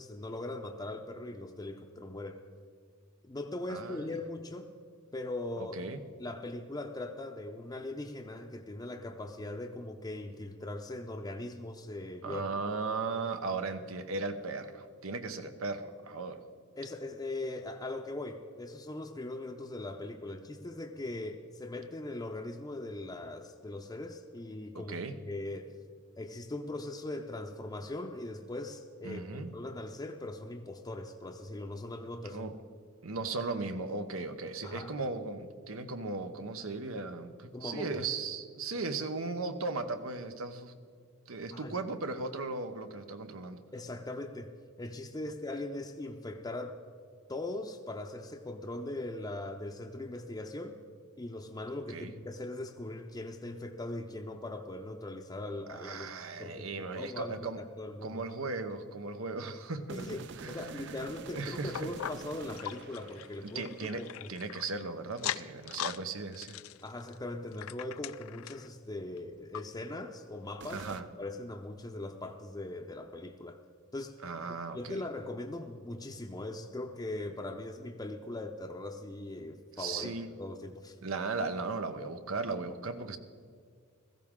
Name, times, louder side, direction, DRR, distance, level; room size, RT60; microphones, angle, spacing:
voice 1, 0.0-2.4 3.2-4.7 5.1-5.7 6.2-12.4 16.8-25.0 25.3-25.7 26.2-32.5 34.6-34.9 37.5-38.0 41.5-41.7 43.7-44.5 44.8-46.8 47.3-50.8 51.2-56.1 56.4-58.2 59.9-60.2 60.5-63.7 64.0-64.3 66.8-70.8 71.2-73.6 73.9-74.2 74.7-81.0, left 2 dB, 20° left, 2 dB, 0.6 m, -40 dB
voice 2, 3.7-4.1 5.6-6.0 12.2-16.4 24.7-25.2 29.0-29.5 32.3-32.5 33.0-40.8 41.3-43.6 51.9-52.1 55.7-57.6 58.0-61.1 61.3-61.9 63.4-66.6 70.7-71.1 74.2-75.0 79.8-80.3 81.0-83.2, right 3 dB, 90° right, 9 dB, 0.9 m, -37 dB
sound 1, 59.9-63.9 70.6-71.0, right 5 dB, 60° right, 0.5 m, -48 dB
sound 2, 61.7-64.7 65.1-66.0 66.3-68.7 69.2-69.3 69.5-69.6 70.3-70.4, left 11 dB, 90° left, 0.4 m, -40 dB
16.0 x 14.5 x 3.7 m, 2.1 s
head